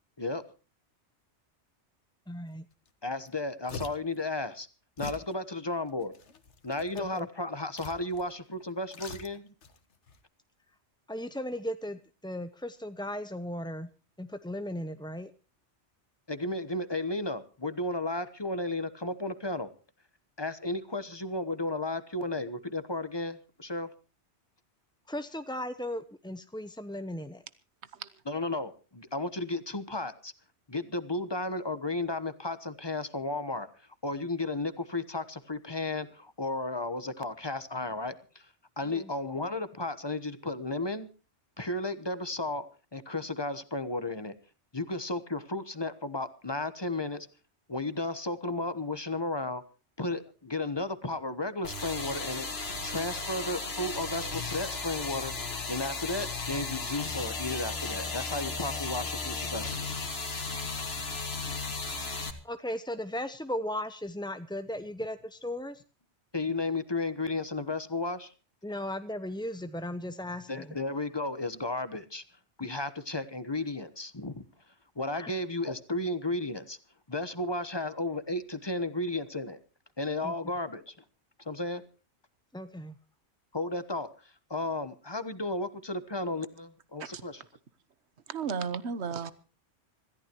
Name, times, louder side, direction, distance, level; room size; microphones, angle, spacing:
voice 1, 2.3-2.7 6.9-7.3 11.1-13.9 14.2-15.3 25.1-27.4 38.8-39.1 62.4-65.8 68.6-70.8 75.1-75.4 80.2-80.3 82.5-82.9, left 1 dB, 5° left, 0.5 m, -37 dB
sound 1, 2.9-3.0 3.2-4.2 5.0-5.3 6.0-7.2 7.8-8.3 8.6-9.8 10.1-10.2, left 4 dB, 75° left, 1.7 m, -43 dB
voice 2, 3.0-4.7 5.0-6.1 6.6-9.5 16.3-19.7 20.4-23.9 28.3-30.3 30.7-33.7 34.0-38.5 38.8-41.1 41.6-42.7 42.9-44.3 44.7-47.3 47.7-49.6 50.0-52.5 52.8-55.3 55.7-60.0 66.3-68.3 70.5-72.2 72.6-74.4 75.0-76.8 77.1-79.6 80.0-80.9 81.4-81.8 83.5-84.1 84.5-87.4, left 2 dB, 25° left, 1.1 m, -33 dB
sound 2, 51.6-62.3, left 3 dB, 60° left, 2.2 m, -35 dB
voice 3, 88.3-89.3, right 6 dB, 70° right, 1.4 m, -33 dB
26.0 x 14.5 x 3.0 m
omnidirectional pair, 1.2 m